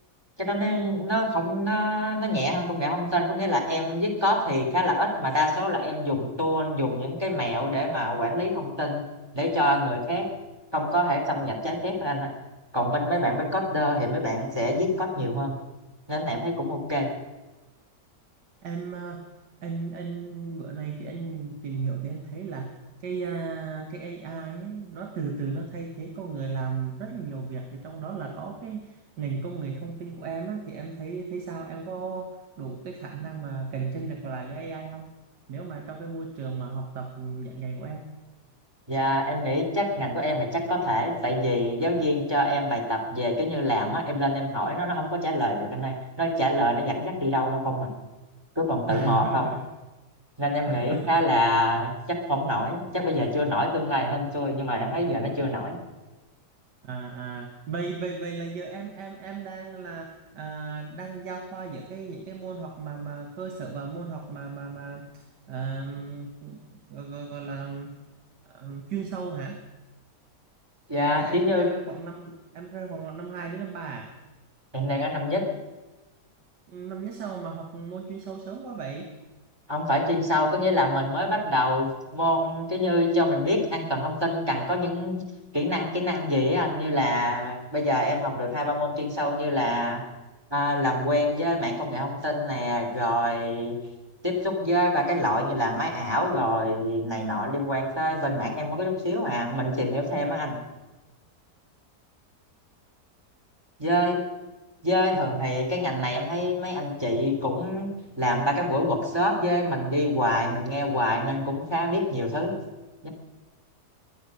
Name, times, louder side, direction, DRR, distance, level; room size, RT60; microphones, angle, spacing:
voice 1, 0.4-9.0 9.3-10.3 10.7-12.3 12.7-15.6 16.1-17.1 38.9-47.9 48.5-49.5 50.4-55.8 70.9-71.7 74.7-75.5 79.7-85.2 85.5-90.0 90.5-93.8 94.2-100.6 103.8-104.2 104.8-107.9 108.2-112.5 113.0-113.1, equal, 15° right, 4 dB, 2.9 m, -26 dB
voice 2, 18.6-19.3 19.6-35.2 35.5-38.1 48.9-49.6 50.7-51.4 56.8-68.0 68.4-69.6 71.0-74.1 76.7-79.1, right 5 dB, 85° right, 5 dB, 2.0 m, -35 dB
20.0 x 11.5 x 6.3 m, 1.1 s
omnidirectional pair, 1.8 m